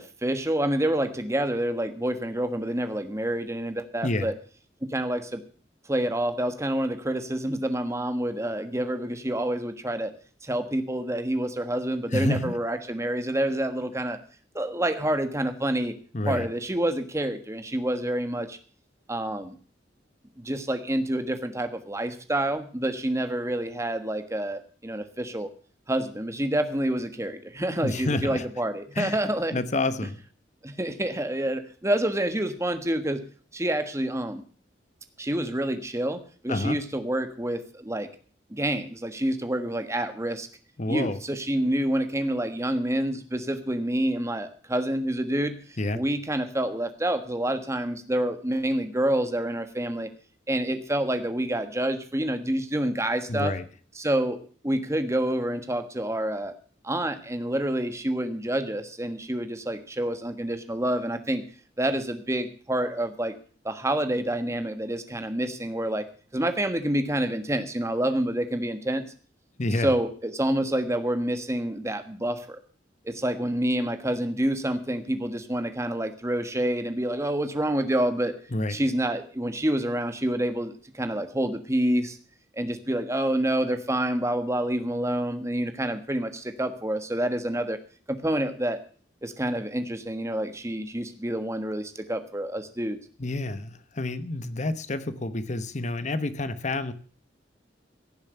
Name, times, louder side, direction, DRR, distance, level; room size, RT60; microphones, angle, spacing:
voice 1, 0.0-4.3 4.9-5.4 5.9-10.1 10.4-14.2 14.5-15.9 16.2-18.6 19.1-19.5 20.4-25.5 25.9-29.6 30.6-33.2 33.5-34.4 35.2-38.1 38.5-40.5 40.9-45.6 45.9-50.1 50.5-53.5 54.0-56.5 56.8-61.4 61.8-63.3 63.6-66.0 66.3-69.0 69.8-72.6 73.0-78.3 78.7-82.2 82.6-87.8 88.1-88.8 89.2-93.0, right 1 dB, 15° right, 8 dB, 1.4 m, -28 dB
voice 2, 12.1-12.5 16.1-16.5 27.8-28.5 28.9-29.2 29.5-30.2 36.5-36.8 40.8-41.2 45.8-46.0 53.3-53.6 69.6-69.9 78.5-78.8 93.2-96.9, left 2 dB, 40° left, 12 dB, 1.0 m, -28 dB
16.5 x 7.2 x 8.1 m, 0.44 s
head